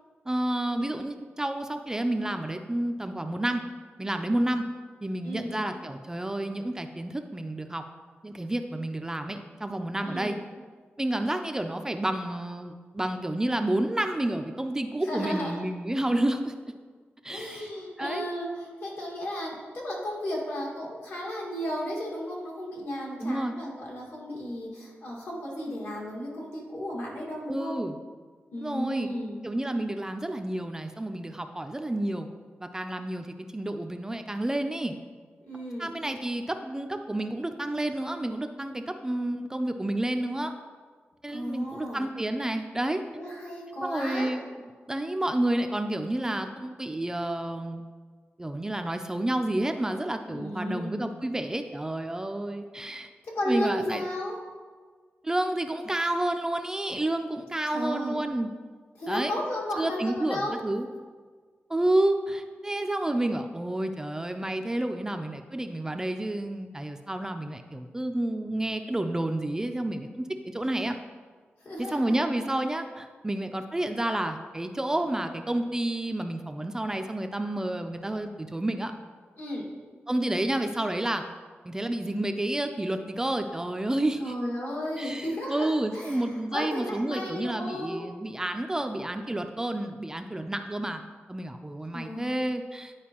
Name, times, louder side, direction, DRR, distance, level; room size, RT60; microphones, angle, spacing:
voice 1, 0.3-3.6 4.0-4.7 5.0-7.8 8.2-10.4 11.0-16.5 17.2-17.7 18.0-18.3 23.2-23.5 27.5-28.0 28.6-29.1 29.4-32.3 32.6-34.9 35.8-40.5 41.2-43.0 43.8-44.4 44.9-47.8 48.4-53.1 53.5-54.0 55.2-58.5 59.1-59.3 59.8-60.9 61.7-70.3 70.5-71.0 71.8-78.9 80.1-81.2 81.6-84.3 85.0-91.0 91.3-92.9, right 1 dB, 15° right, 6 dB, 0.3 m, -30 dB
voice 2, 5.2-5.6 10.0-10.4 15.0-15.6 17.3-27.8 28.5-29.4 35.4-35.9 41.3-42.1 43.1-44.4 50.3-51.1 53.3-54.4 57.7-58.2 59.0-60.6 71.6-72.2 79.4-79.7 84.2-88.1 91.9-92.3, equal, 70° left, -3 dB, 1.8 m, -34 dB
10.0 x 4.5 x 2.9 m, 1.6 s
wide cardioid pair, 140°, 4 cm